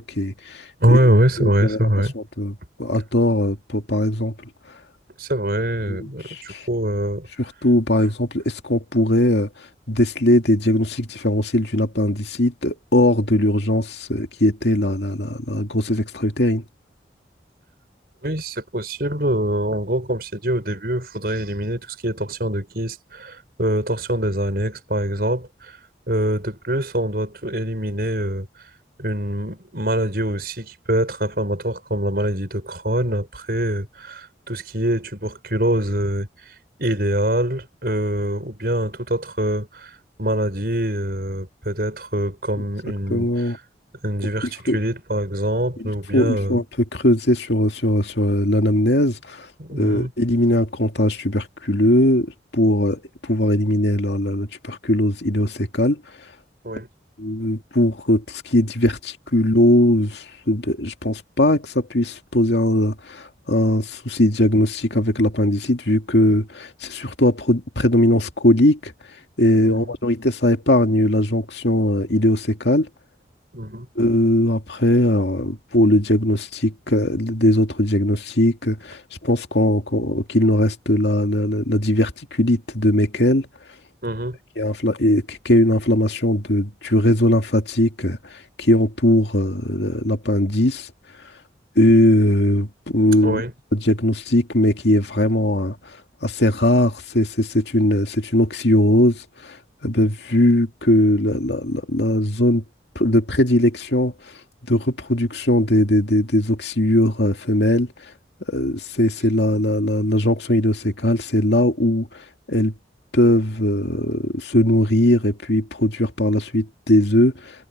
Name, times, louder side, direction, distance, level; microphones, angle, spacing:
voice 1, 0.0-1.0 1.4-1.9 2.2-4.3 4.7-4.8 5.9-6.0 6.3-6.7 7.4-16.6 43.1-43.6 44.7-44.8 45.8-46.6 46.9-56.0 57.2-68.9 69.4-72.9 74.0-83.5 84.6-90.9 91.8-93.4 93.7-99.6 99.8-102.6 103.0-104.3 104.7-107.9 108.5-112.7 113.1-117.7, left 1 dB, 75° left, 2.2 m, -20 dB
voice 2, 0.8-2.1 5.2-7.3 18.2-25.8 26.1-28.5 29.0-36.3 36.8-43.3 44.0-46.6 49.6-50.1 56.6-56.9 69.6-69.9 73.5-73.9 84.0-84.4 93.2-93.5, right 1 dB, 55° right, 6.8 m, -24 dB
head